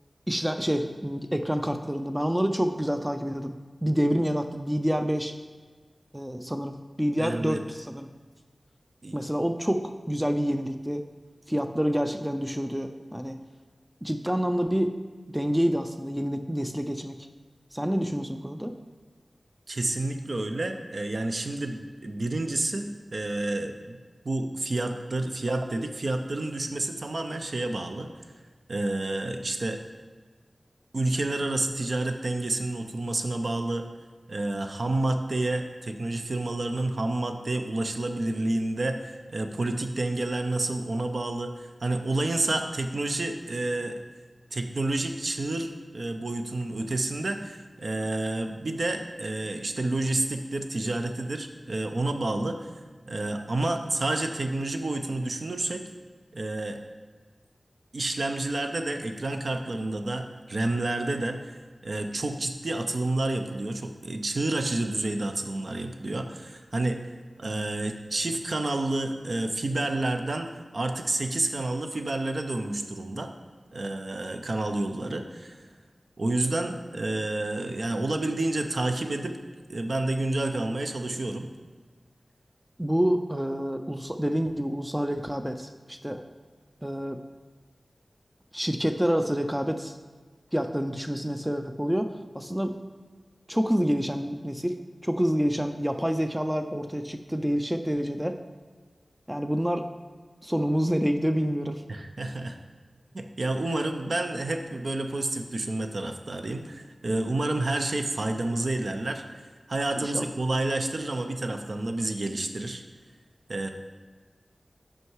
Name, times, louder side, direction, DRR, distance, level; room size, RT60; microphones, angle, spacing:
voice 1, 0.3-3.6 3.8-5.3 6.1-8.1 9.1-11.1 11.5-13.4 14.0-15.0 15.3-17.2 17.7-18.8 82.8-86.2 86.8-87.2 88.5-89.9 90.5-92.8 93.5-94.8 95.0-98.4 99.3-99.9 100.4-101.8 109.9-110.3, equal, 5° right, 7 dB, 0.4 m, -27 dB
voice 2, 7.2-7.6 9.0-9.2 19.7-24.0 24.2-28.1 28.7-29.8 30.9-33.8 34.3-44.0 44.5-52.7 53.0-55.8 56.3-56.8 57.9-67.0 67.4-73.3 73.7-75.6 76.2-79.4 79.7-81.5 101.9-102.6 103.1-109.4 109.7-112.8 113.5-113.7, right 2 dB, 60° right, 5 dB, 0.6 m, -29 dB
6.3 x 5.6 x 4.6 m, 1.5 s
wide cardioid pair, 80°, 0 cm